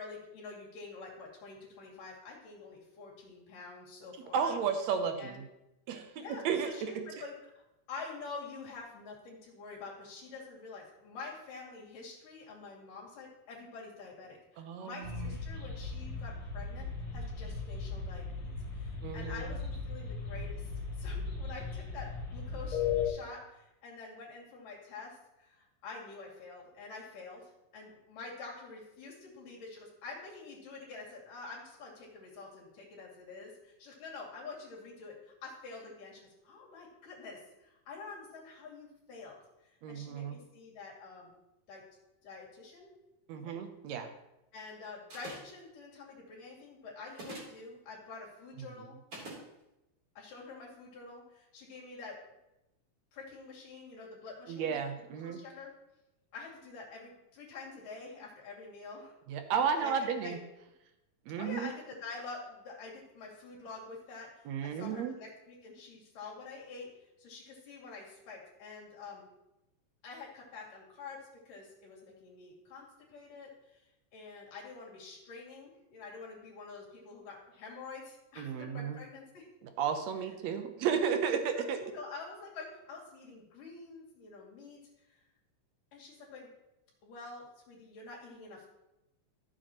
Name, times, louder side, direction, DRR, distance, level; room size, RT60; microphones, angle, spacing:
voice 1, 0.0-4.5 5.2-5.4 6.2-7.6 7.9-20.7 21.0-27.4 27.7-39.4 39.6-41.3 41.7-41.8 42.2-42.9 43.5-43.6 44.5-49.0 50.2-52.2 53.1-54.8 55.2-55.7 56.3-59.1 59.8-59.9 60.2-60.4 61.4-66.9 67.2-69.3 70.0-73.8 74.1-79.5 81.6-81.7 81.9-84.8 85.1-85.2 85.9-86.5 87.0-88.7, left 4 dB, 80° left, -3 dB, 4.1 m, -47 dB
voice 2, 4.3-5.5 5.9-7.1 14.6-15.3 19.0-19.5 39.8-40.4 43.3-44.1 48.6-48.7 54.5-55.4 59.3-60.4 61.3-61.7 64.5-65.1 78.4-79.0 79.8-81.8, right 7 dB, 70° right, 7 dB, 1.8 m, -33 dB
sound 1, 15.0-23.1, left 5 dB, 35° left, 3.4 m, -37 dB
sound 2, 45.1-45.6 47.1-47.6 49.1-49.4, right 2 dB, 45° right, 3.9 m, -44 dB
14.0 x 7.5 x 3.0 m, 0.91 s
omnidirectional pair, 3.8 m